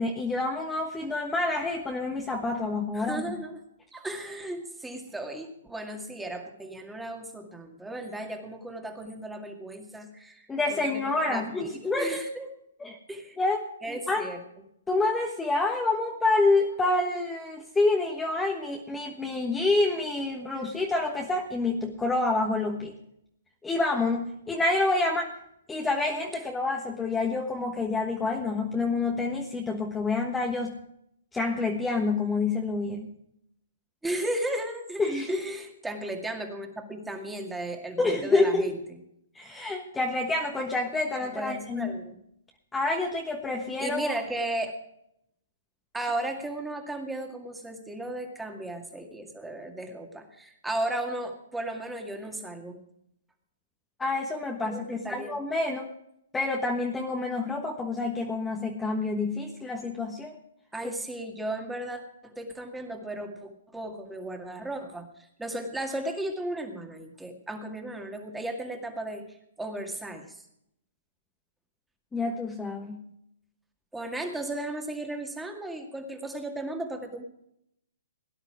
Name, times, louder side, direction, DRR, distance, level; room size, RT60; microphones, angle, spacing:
voice 1, 0.0-3.2 10.5-12.2 12.8-13.0 13.4-13.7 14.1-14.3 14.9-22.9 23.6-25.3 25.7-30.8 31.3-33.1 35.0-35.4 38.0-38.8 39.3-41.9 42.7-44.1 54.0-55.9 56.3-60.3 72.1-73.1, left 3 dB, 10° left, 1 dB, 1.3 m, -27 dB
voice 2, 2.9-3.6 3.9-11.0 11.3-12.5 13.1-13.4 13.8-14.4 34.0-38.8 41.2-42.2 43.8-44.7 45.9-52.8 54.6-55.3 60.7-69.3 69.6-70.4 73.9-77.2, right 1 dB, 5° right, 3 dB, 2.1 m, -35 dB
17.5 x 10.0 x 4.9 m, 0.76 s
hypercardioid pair, 130°, 0 cm